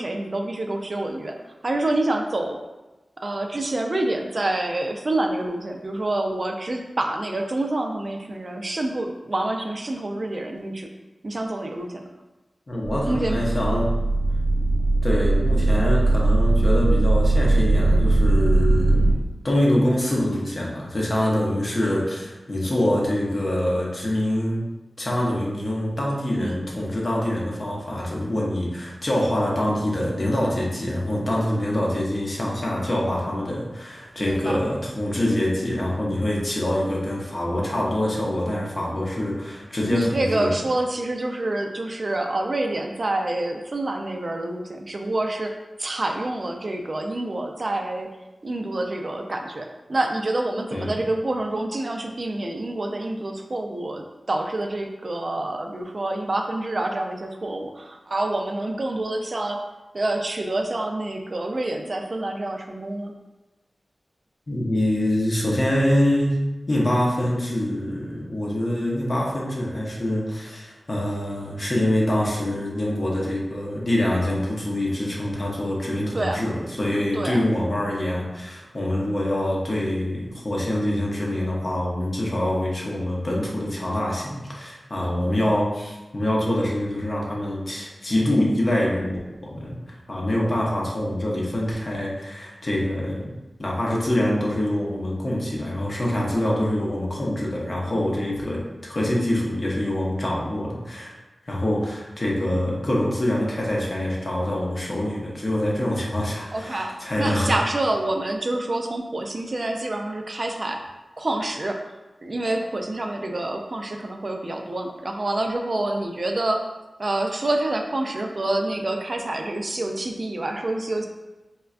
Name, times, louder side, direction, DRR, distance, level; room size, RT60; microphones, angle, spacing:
voice 1, 0.0-1.4 1.6-2.6 3.2-10.9 11.2-12.0 13.0-13.4 26.4-26.6 34.2-34.6 39.8-45.5 45.8-48.1 48.4-59.6 59.9-63.1 76.1-76.4 77.1-77.4 106.5-110.8 111.2-111.8 112.2-116.6 117.0-121.1, right 2 dB, 50° right, 3 dB, 0.3 m, -27 dB
voice 2, 12.7-13.9 15.0-19.0 19.4-24.7 25.0-40.6 50.7-50.9 64.5-66.4 66.7-101.1 101.5-107.5, left 1 dB, 45° left, -3 dB, 0.7 m, -25 dB
sound 1, 12.8-19.1, right 2 dB, 90° right, 0.7 m, -20 dB
4.2 x 2.3 x 2.4 m, 1.1 s
wide cardioid pair, 70°, 0 cm